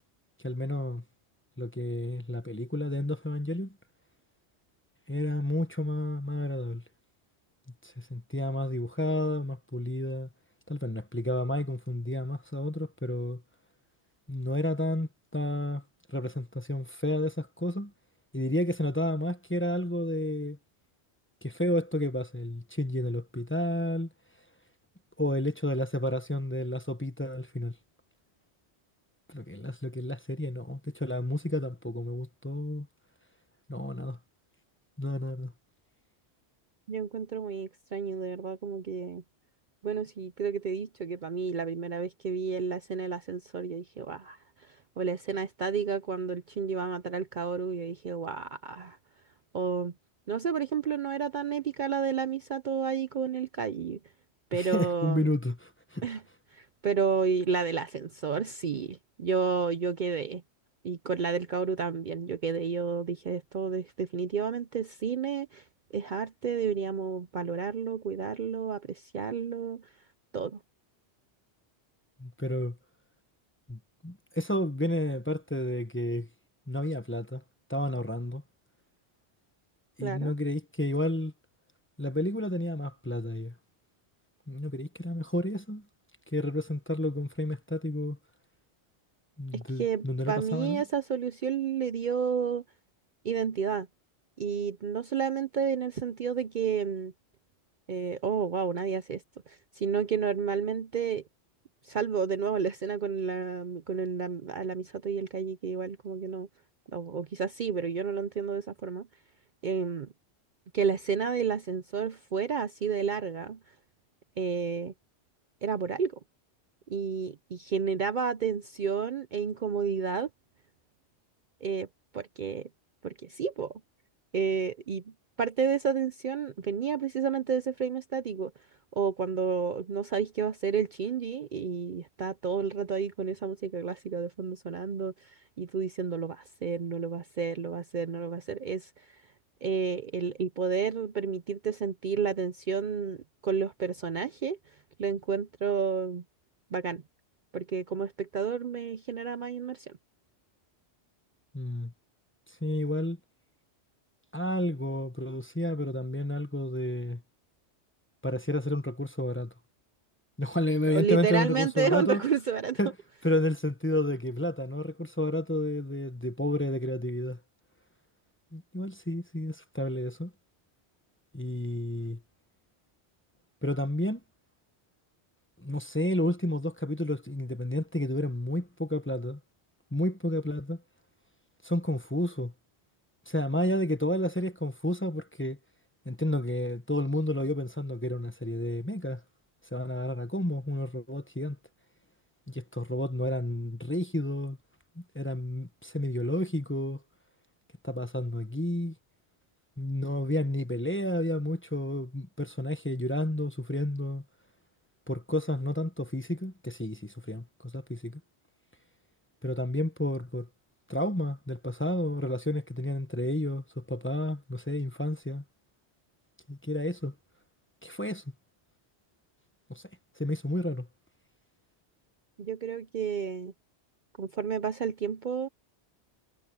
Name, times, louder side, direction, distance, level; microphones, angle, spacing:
voice 1, 0.4-1.0 1.6-3.7 5.1-6.8 7.8-10.3 10.7-13.4 14.3-15.8 16.1-17.9 18.3-20.6 21.4-24.1 25.2-27.7 29.3-32.9 33.7-34.2 35.0-35.5 54.5-55.6 55.9-56.0 72.2-72.8 73.7-76.3 76.7-77.4 77.7-78.4 80.0-81.3 82.0-83.5 84.5-85.8 86.3-88.2 89.4-90.8 151.5-151.9 152.6-153.2 154.3-157.2 158.2-159.5 160.4-162.2 162.8-162.9 163.2-167.4 168.5-170.3 171.3-172.2 173.6-174.2 175.6-179.4 179.9-180.8 181.6-182.5 183.3-185.6 186.0-189.2 189.7-191.6 192.5-194.6 195.1-197.0 197.8-198.9 199.8-204.2 205.1-208.2 209.4-210.5 210.9-215.4 216.5-217.1 217.8-218.2 219.7-219.8 220.2-220.9, left 1 dB, 10° left, 1.1 m, -31 dB
voice 2, 36.9-39.2 39.8-49.0 49.5-49.9 50.3-54.0 54.5-55.3 56.0-56.2 56.5-60.4 60.8-65.6 65.9-69.9 70.3-70.6 80.0-80.3 89.5-92.6 93.2-93.9 94.4-97.1 97.9-101.2 101.8-106.5 106.9-109.1 109.6-110.1 110.7-113.6 114.4-114.9 115.6-116.2 116.9-120.3 121.6-121.9 122.1-122.7 123.0-123.8 124.3-128.5 129.0-139.2 139.6-143.2 143.4-144.6 145.0-146.2 146.7-147.0 147.5-149.9 160.9-162.8 222.4-223.5 224.2-225.5, right 6 dB, 50° right, 0.7 m, -31 dB
omnidirectional pair, 1.2 m